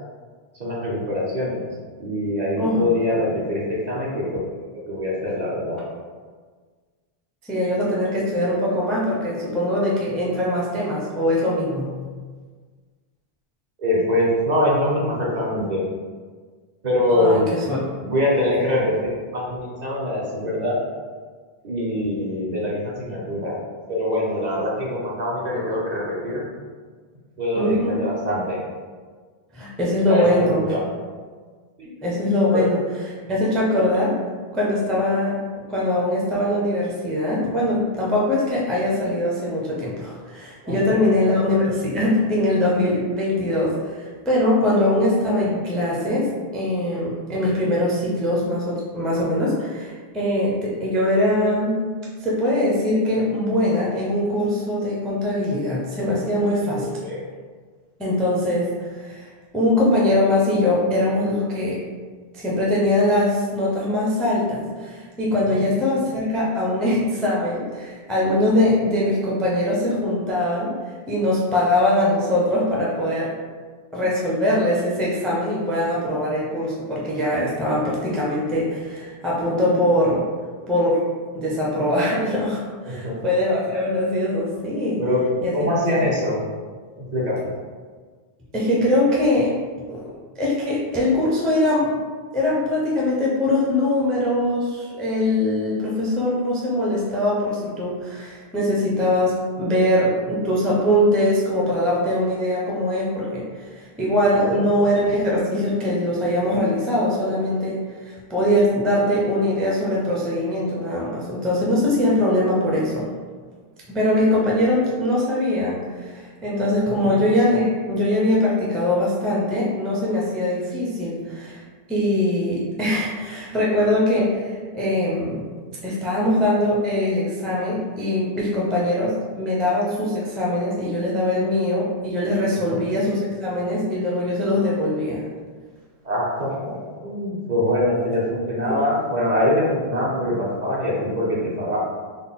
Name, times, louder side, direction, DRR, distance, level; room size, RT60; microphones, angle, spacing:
voice 1, 0.6-1.6 2.0-4.4 4.7-5.8 13.8-15.8 16.8-17.5 18.0-20.8 21.6-23.6 23.9-26.4 27.4-28.6 30.1-30.8 31.8-31.9 32.5-32.6 40.6-41.4 44.7-44.9 56.7-57.2 65.4-65.6 82.8-83.1 85.0-85.2 85.5-86.4 87.0-87.5 104.3-104.7 116.9-117.1 132.6-132.8 136.0-136.7 137.0-141.8, left 1 dB, 45° right, -6 dB, 0.8 m, -24 dB
voice 2, 2.6-2.9 7.5-11.9 17.1-17.8 27.5-28.0 29.5-30.6 32.0-32.8 33.3-34.2 34.5-35.4 35.7-51.8 52.2-57.0 58.0-58.7 59.0-59.3 59.5-61.8 62.3-70.7 71.1-73.3 73.9-80.3 80.7-81.0 81.3-85.0 85.4-85.5 88.5-89.6 89.9-90.1 90.4-92.0 92.3-103.4 103.8-107.8 108.1-113.1 113.9-121.6 121.9-125.4 125.8-135.2 138.6-138.7, left 1 dB, ahead, -5 dB, 0.5 m, -22 dB
3.8 x 2.1 x 3.6 m, 1.5 s
omnidirectional pair, 1.1 m